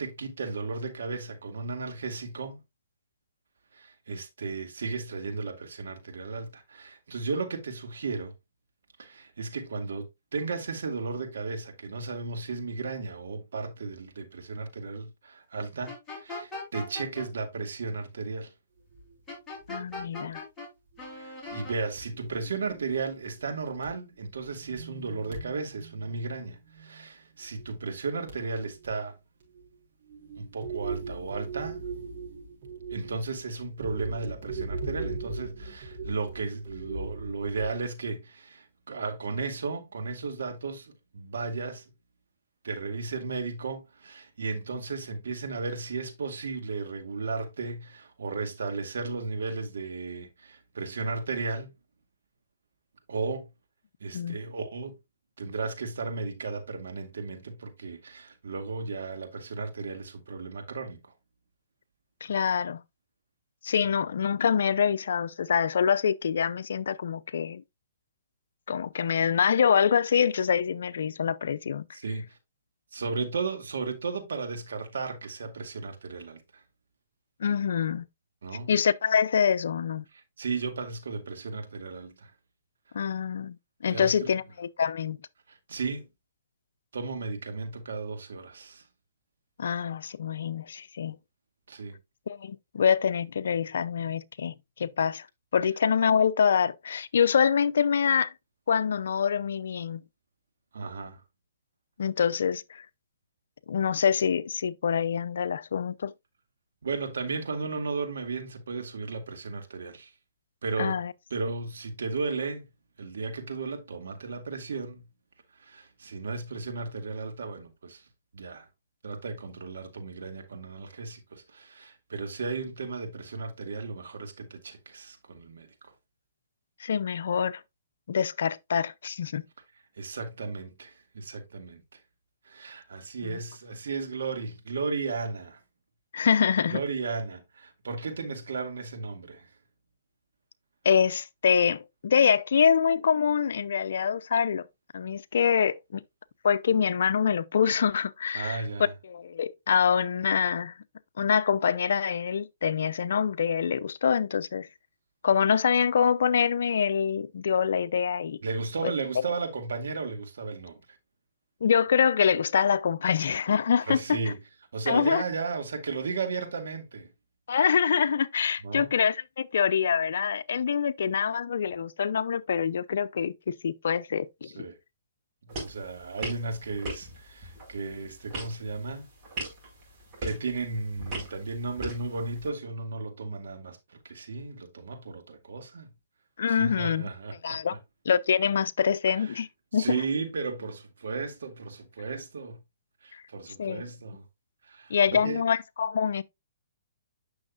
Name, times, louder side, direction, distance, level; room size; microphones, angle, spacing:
voice 1, 0.0-2.6 3.7-8.3 9.0-10.1 10.3-18.5 21.1-29.1 30.4-31.8 32.9-41.8 42.6-51.7 53.1-53.5 54.0-55.0 55.4-61.0 71.9-72.4 72.9-76.6 78.4-78.7 80.1-82.3 83.9-84.3 85.5-86.1 86.9-88.8 91.7-92.0 100.7-101.2 106.8-110.1 110.6-111.0 111.3-112.6 113.0-115.0 115.6-118.0 118.3-118.7 119.0-125.7 130.0-131.8 132.5-135.6 136.7-139.5 148.3-148.9 158.4-160.8 163.9-164.4 164.7-167.1 168.6-168.9 174.4-174.8 175.4-179.1 180.2-185.9 186.5-187.8 189.1-189.4 189.7-192.6 193.0-194.2 194.6-195.4, right 4 dB, 80° right, 2.2 m, -34 dB
sound 1, 15.9-17.3 19.3-20.7 21.0-21.8, left 2 dB, 10° left, 3.4 m, -39 dB
sound 2, 18.9-19.1 19.6-20.0 20.3-20.4 20.9-21.0 21.5-23.9 24.3-27.1 27.4-27.9 28.2-29.0 29.4-29.8 30.1-37.7, right 4 dB, 50° right, 4.2 m, -40 dB
voice 2, 19.7-20.4 54.1-54.4 62.2-62.8 63.6-67.6 68.7-71.8 77.4-78.0 78.7-80.0 82.9-83.6 83.8-85.2 89.6-91.2 92.3-95.3 95.5-98.3 98.7-100.0 102.0-102.9 103.7-106.1 110.8-111.1 126.8-127.6 128.1-129.4 133.2-133.4 136.1-136.8 140.8-144.7 144.9-146.0 146.4-148.6 149.1-150.7 151.2-154.7 155.2-158.4 158.8-158.9 161.6-164.0 164.9-165.2 167.5-173.3 173.6-174.7 186.4-187.1 187.4-187.8 188.1-189.5 189.7-189.9 193.1-193.2 193.6-193.8 194.9-196.2, left 7 dB, 70° left, 0.5 m, -25 dB
sound 3, 175.5-182.5, right 1 dB, 30° right, 5.1 m, -40 dB
8.7 x 6.3 x 2.5 m
hypercardioid pair, 145°, 0 cm